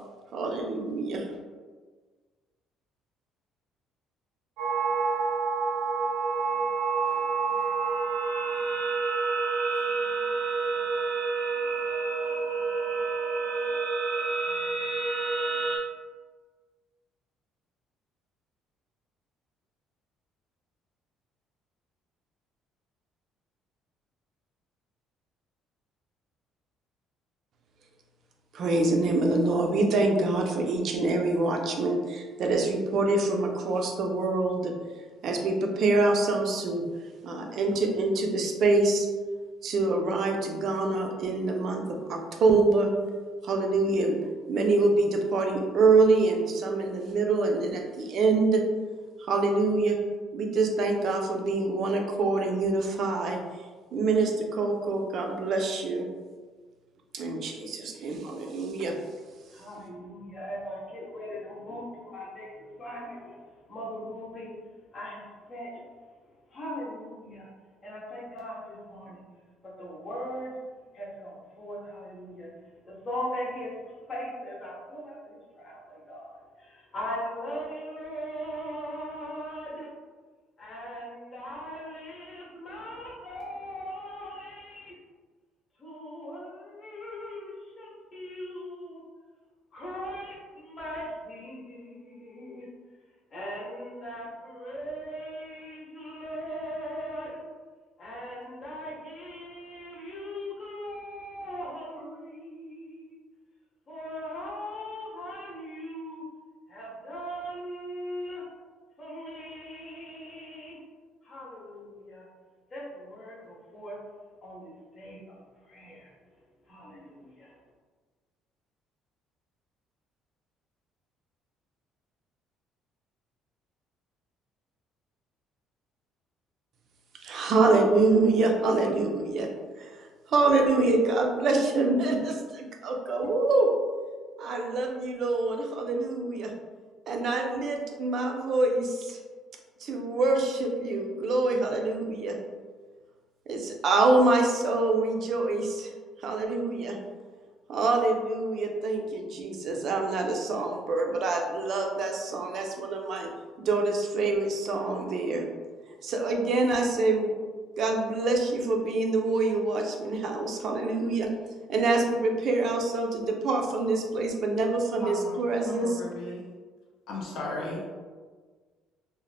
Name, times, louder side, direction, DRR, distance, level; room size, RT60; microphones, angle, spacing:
voice 1, 0.3-1.3 28.5-34.7 35.2-36.8 37.2-39.1 39.6-42.9 43.4-44.2 44.5-48.7 49.2-50.0 50.3-53.4 53.9-56.1 57.1-58.9 127.2-129.5 129.8-130.0 130.3-133.7 134.4-136.5 137.1-139.2 139.8-142.4 143.5-145.9 146.2-147.0 147.7-153.3 153.6-155.5 156.0-157.3 157.8-161.3 161.7-166.0, right 3 dB, 45° right, 2 dB, 0.3 m, -25 dB
sound 1, 4.6-15.8, right 4 dB, 85° right, 0.6 m, -28 dB
voice 2, 59.5-64.5 64.9-65.9 66.5-67.5 67.8-69.2 69.8-70.6 70.9-72.5 72.9-79.9 80.6-84.9 85.8-89.0 89.7-92.7 93.3-97.4 98.0-103.2 103.9-106.2 106.7-108.4 109.0-110.8 111.2-112.2 112.7-114.0 114.4-116.1 116.6-117.6, equal, 25° left, -6 dB, 0.8 m, -39 dB
voice 3, 165.0-165.4 165.6-166.5 167.1-167.8, left 2 dB, 60° left, -2 dB, 0.4 m, -36 dB
2.5 x 2.0 x 3.2 m, 1.4 s
cardioid pair, 175°, 0 cm